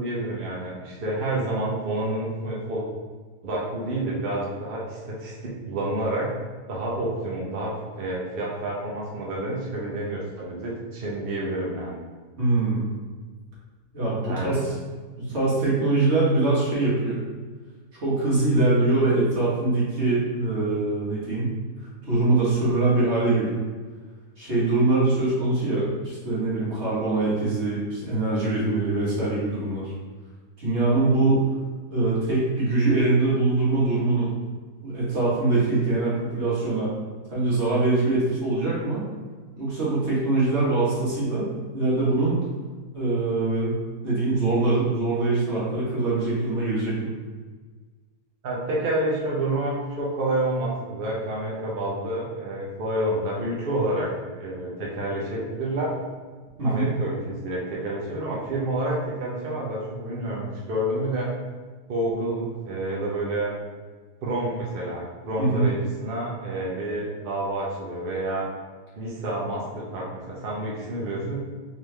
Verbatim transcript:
diyebilirim. Yani işte her zaman donanım ve kod odaklı değil de birazcık daha istatistik kullanılarak daha optimum, daha fi- fiyat performans modellerinin çıkabildiğini gösterdiği için diyebilirim yani. Hmm. Ya bu Yani tarz bu tarz teknolojiler biraz şey yapıyor. Çok hızlı ilerliyor ve etrafındaki e, ne diyeyim durumu da sömüren bir hale geliyor. Şey durumları da söz konusu ya işte ne bileyim karbon ayak izi, işte enerji verimliliği vesaire gibi durumlar. Dünyanın bu e, tek bir gücü elinde bulundurma durumunun bu etrafındaki genel popülasyona sence zarar verici bir etkisi olacak mı? Yoksa bu teknolojiler vasıtasıyla ileride bunun e, ne diyeyim zorları, zorlayıcı tarafları kırılabilecek duruma gelecek mi? yani tekelleşme durumu çok kolay olmaz. Özellikle Amerika bazlı e, kolay olmaz. Yani ülke olarak e, tekelleşebilirler. Hı hı. Amerika ülkesi direkt tekelleşebilir ama firma olarak tekelleşemezler. Çünkü bilmiyorum hiç gördün mü de Google e, ya da böyle Chrome mesela. Hı Chrome hı. tarayıcısına e, bir dava açılıyor veya Visa, Mastercard mesela. Sen bu ikisini biliyorsun.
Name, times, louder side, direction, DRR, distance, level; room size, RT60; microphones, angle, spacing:
voice 1, 0.0-2.9 3.4-6.3 6.7-12.0 14.2-14.6 48.4-55.9 56.6-61.3 61.9-63.5 64.2-68.4 69.0-71.4, right 1 dB, 65° right, -4 dB, 0.5 m, -29 dB
voice 2, 12.4-12.8 13.9-14.7 15.2-17.2 18.0-21.5 22.1-23.6 24.4-29.9 30.6-31.4 31.9-34.3 34.8-36.9 37.3-39.0 39.6-42.4 42.9-43.7 44.0-47.1 56.6-56.9 65.4-65.6, right 2 dB, 40° right, -8 dB, 1.5 m, -23 dB
3.8 x 3.1 x 3.2 m, 1.4 s
omnidirectional pair, 1.8 m